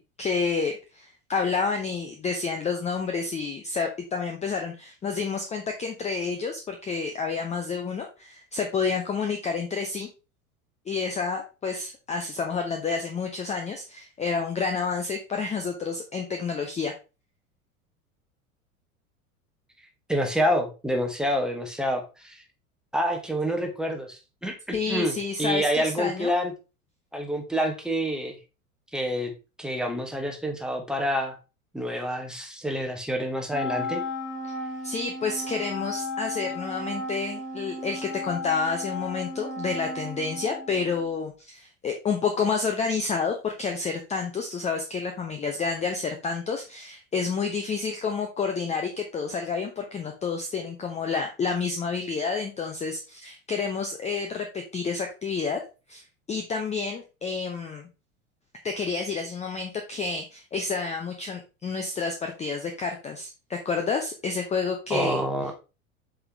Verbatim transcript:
que hablaban y decían los nombres y, sa- y también empezaron, nos dimos cuenta que entre ellos, porque había más de uno, se podían comunicar entre sí y esa, pues, así estamos hablando de hace muchos años, era un gran avance para nosotros en tecnología. Demasiado, demasiado, demasiado. Ay, qué buenos recuerdos. Sí, sí, ¿Y ¿sabes hay qué algún extraño? plan, algún plan que, que, que digamos hayas pensado para nuevas celebraciones más adelante? Sí, pues queremos hacer nuevamente el, el que te contaba hace un momento de la tendencia, pero eh, un poco más organizado, porque al ser tantos, tú sabes que la familia es grande, al ser tantos, es muy difícil como coordinar y que todo salga bien, porque no todos tienen como la, la misma habilidad, entonces queremos eh, repetir esa actividad y también... em, te quería decir hace un momento que extrañaba mucho nuestras partidas de cartas. ¿Te acuerdas? Ese juego que, O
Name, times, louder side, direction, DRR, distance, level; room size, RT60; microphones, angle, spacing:
voice 1, 0.0-10.1 10.9-16.9 24.7-26.3 34.8-55.6 55.9-56.0 56.3-57.9 58.6-65.2, left 5 dB, 15° left, 4 dB, 0.7 m, -29 dB
voice 2, 20.1-22.4 22.9-26.5 27.1-28.4 28.9-29.3 29.6-31.4 31.7-34.0 64.9-65.5, equal, ahead, 3 dB, 1.2 m, -27 dB
Wind instrument woodwind instrument, 33.5-41.2, left 2 dB, 35° left, 2.3 m, -34 dB
7.9 x 3.6 x 3.5 m, 0.31 s
figure-of-eight pair, 80°, 44 cm